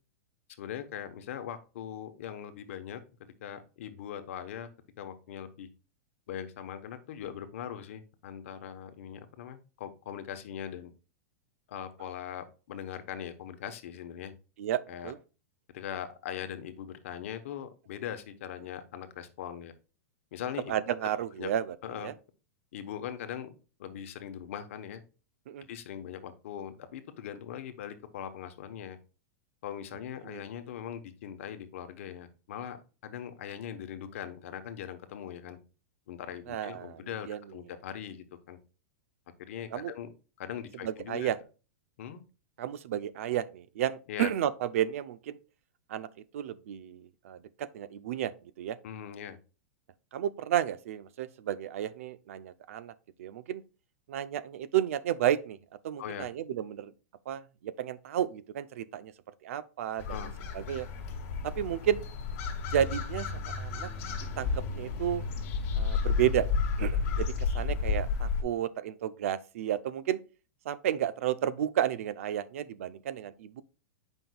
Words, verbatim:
Sebenarnya kayak misalnya waktu yang lebih banyak ketika ibu atau ayah ketika waktunya lebih banyak sama anak tuh juga berpengaruh sih antara ininya, apa namanya, ko komunikasinya dan, eee, pola mendengarkan ya komunikasi sebenarnya. Iya, Kayak betul. ketika ayah dan ibu bertanya itu beda sih caranya anak respon ya. Misal nih Tetap ibu ada kan lebih ngaruh banyak ya berarti heeh, ya? ibu kan kadang lebih sering di rumah kan ya, Mhm. jadi sering banyak waktu, tapi itu tergantung lagi balik ke pola pengasuhannya. Kalau misalnya ayahnya itu memang dicintai di keluarga ya, malah kadang ayahnya yang dirindukan karena kan jarang ketemu ya kan. Sementara ibunya, oh Nah, udah iya udah ketemu nih. tiap hari gitu kan. Akhirnya Kamu kadang kadang dicuekin sebagai juga. ayah Hmm? kamu sebagai ayah nih yang Iya, notabene mungkin anak itu lebih, eee, dekat dengan ibunya gitu ya. mhm, iya, Nah, kamu pernah nggak sih maksudnya sebagai ayah nih nanya ke anak gitu ya, mungkin nanyanya itu niatnya baik nih atau oh mungkin ya, nanya bener-bener apa, ya pengen tahu gitu kan ceritanya seperti apa dan lain sebagainya. Tapi mungkin jadinya sama anak ditangkapnya itu, eee, berbeda. Jadi kesannya kayak takut, terintegrasi, atau mungkin sampai nggak terlalu terbuka nih dengan ayahnya dibandingkan dengan ibu.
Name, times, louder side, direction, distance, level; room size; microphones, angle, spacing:
voice 1, 0.6-3.0 3.4-4.7 5.0-5.7 6.3-10.9 11.7-14.3 14.9-15.1 15.7-19.7 20.3-20.6 21.4-21.5 21.8-22.1 22.7-23.5 23.8-25.0 25.7-29.0 29.6-32.8 33.0-35.6 36.1-38.6 39.5-41.3 42.0-42.2 44.1-44.3 48.8-49.4 56.0-56.3 60.0-60.3, left 9 dB, 60° left, 1.0 m, -40 dB
voice 2, 14.6-15.2 20.7-21.7 22.0-22.1 25.5-25.7 30.2-30.4 36.5-37.4 39.7-39.9 40.8-41.4 42.6-45.4 45.9-46.1 46.3-48.3 48.6-48.8 50.1-52.9 53.2-53.6 54.1-55.6 55.8-56.9 57.3-59.1 59.4-60.3 60.5-60.9 61.4-62.0 62.7-63.3 63.6-63.9 64.4-65.2 65.8-66.5 66.8-70.2 70.7-73.6, right 11 dB, 65° right, 0.5 m, -32 dB
sound 1, 60.0-68.4, left 5 dB, 35° left, 1.6 m, -32 dB
7.8 x 5.4 x 2.3 m
supercardioid pair, 160°, 8 cm